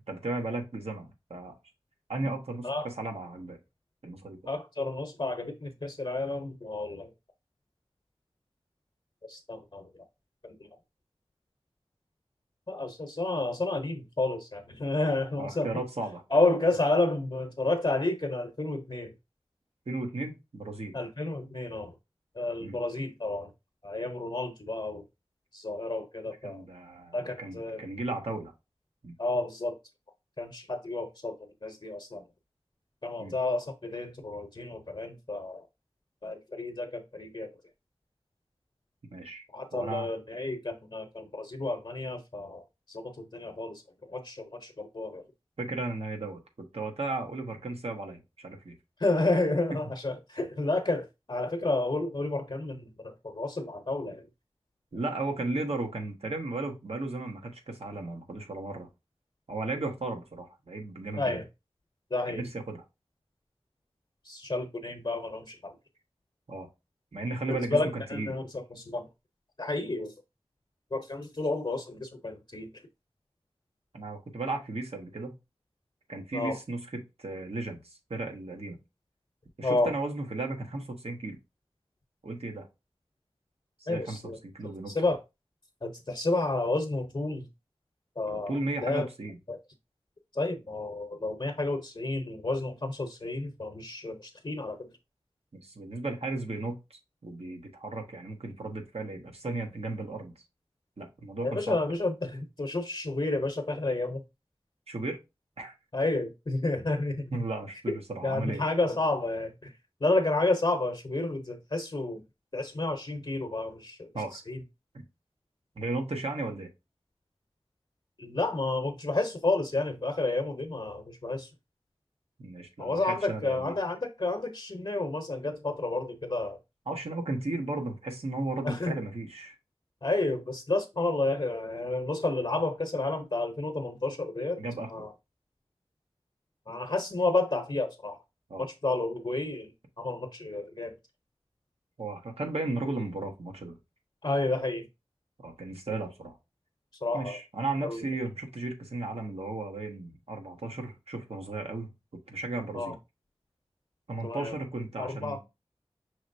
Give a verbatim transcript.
انت بتتابع بقالك زمن، فأنهي أكتر نسخة اه، كأس عالم عجباك النسخة دي؟ اكتر نسخة عجبتني في كأس العالم والله، استنى والله. كان- لا اصل أصل انا أصل أنا قديم خالص يعني. آه، اختيارات مثلا صعبة. اول كأس عالم اتفرجت عليه كان ألفين واثنين. ألفين واثنين برازيل. ألفين واثنين اه، مم. البرازيل طبعا، ايام رونالدو بقى والظاهرة وكده. ده ف كان ده ده ده كانت، كان كان جيل عتاولة. مم. اه بالظبط، ما كانش حد بيقف قصادهم الناس دي اصلا. كان مم. وقتها اصلا بداية رونالدينو كمان. ف فالفريق ده كان فريق جامد يعني. ماشي. وحتى وأنا النهائي كان كان البرازيل والمانيا، فظبطوا الدنيا خالص. كان ماتش ماتش جبار يعني. فاكر أنا النهائي دوت، كنت وقتها أوليفر كان صعب عليا مش عارف ليه. عشان لا، كان على فكره أول- اوليفر كان من من الحراس اللي على الطاوله يعني. لا هو كان ليدر، وكان تقريبا بقاله بقاله زمن ما خدش كأس عالم أو ما خدوش ولا مرة. هو لعيب يحترم بصراحة، لعيب جامد ايوه، جدا. ده كان هي. نفسي ياخدها. بس شال جونين بقى ما لهمش حل. اه، مع ان خلي بالك بالنسبه جسمه لك كان كان انه تقيل. مكسب نص ملعب. ده حقيقي والله. هو كان طول عمره اصلا جسمه كان تقيل. انا كنت بلعب في بيس قبل كده، كان في اه بيس نسخة ليجندز الفرق القديمة. شفت انا اه، وزنه في اللعبة كان خمسة وتسعين كيلو. قلت ايه ده؟ ازاي ايوه بس خمسة وتسعين كيلو بينط؟ هتحسبها هتحسبها على وزن وطول. طول مية حاجة فده و90. طيب، ما هو لو مية حاجه و90 ووزنه خمسة وتسعين فمش مش تخين على فكره. بس بالنسبة للحارس بينط وبيتحرك، يعني ممكن في ردة فعل يبقى في ثانية جنب الأرض. لا الموضوع يا كان باشا يا صعب. باشا، انت أنت ما شفتش شوبير يا باشا في اخر ايامه؟ شوبير؟ ايوه. يعني لا مش شوبير بصراحة، عمل كان ايه؟ حاجه صعبه يعني. لا لا، كان حاجه صعبه. شوبير تحسه تحسه مية وعشرين كيلو بقى، مش مش اه، تسعين. ما بينطش يعني ولا ايه؟ لا، ما ما كنتش بحسه خالص يعني في اخر ايامه دي، ما مش بحسه. ماشي، لا هو ما مثلا كانتش انا عندك الأيام عندك دي. عندك عندك الشناوي مثلا، جت فتره برضه كده. معرفش ان هو كان تقيل برضه، بتحس ان هو ردة فعل مفيش. ايوه بس ده سبحان الله يا اخي، يعني النسخه اللي لعبها في كاس العالم بتاع ألفين وتمنتاشر ديت، جاب اخره. ما- انا حاسس ان هو بدع فيها بصراحه. اه، الماتش بتاع الاوروجواي عمل ماتش جامد. هو خد باين من رجل المباراة في الماتش ده. ايوه ده حقيقي. اه كان يستاهلها بصراحة. بصراحه. ماشي، انا عن نفسي قوي. ما شفتش غير كاس العالم اللي هو باين أربعتاشر، شفته وانا صغير قوي كنت بشجع البرازيل. اه تمام. تمنتاشر كنت عشان أربعة.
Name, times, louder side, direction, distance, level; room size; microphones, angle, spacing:
voice 1, 0.1-1.6 2.1-3.6 4.0-4.4 15.4-16.2 19.9-21.0 22.6-22.8 26.4-28.5 29.0-29.1 33.2-33.3 39.1-39.4 39.7-40.1 45.6-48.7 49.7-49.8 54.9-58.9 59.5-61.4 62.3-62.8 66.5-66.7 67.1-68.3 73.9-75.4 76.1-78.8 79.6-81.4 82.2-82.7 83.8-84.9 88.3-89.4 95.6-100.3 101.0-101.8 104.9-105.2 105.6-105.7 107.3-108.6 114.1-114.4 114.9-115.0 115.8-116.7 122.4-123.7 126.9-129.5 134.6-135.0 138.5-138.7 142.0-143.8 145.4-146.4 147.1-151.9 152.3-152.9 154.1-155.4, right 2 dB, 75° right, 1.1 m, -35 dB
voice 2, 4.5-7.1 9.3-9.9 10.4-10.7 12.7-15.8 16.3-19.1 20.9-21.9 22.4-23.5 23.8-25.0 25.5-26.6 27.1-27.8 29.2-29.8 30.4-31.4 31.6-32.2 33.0-35.6 36.2-37.5 39.5-42.6 42.9-43.8 44.1-45.2 49.0-54.3 61.2-61.4 62.1-62.5 64.3-65.7 67.5-69.0 69.6-70.1 70.9-72.7 76.3-76.6 79.6-79.9 83.9-84.4 84.9-85.2 85.8-87.5 88.2-89.1 89.5-89.6 90.3-94.9 101.4-104.2 105.9-107.4 107.9-108.0 108.2-109.7 110.0-112.2 112.5-114.6 118.2-121.5 122.8-126.6 128.6-129.0 130.0-134.6 134.9-135.1 136.7-138.2 138.6-139.7 140.0-140.9 144.2-144.8 147.0-147.4 147.8-148.0 152.7-152.9 154.2-154.5 155.0-155.4, left 2 dB, 45° left, 0.7 m, -31 dB
5.9 x 3.1 x 2.6 m
wide cardioid pair, 40°, 11 cm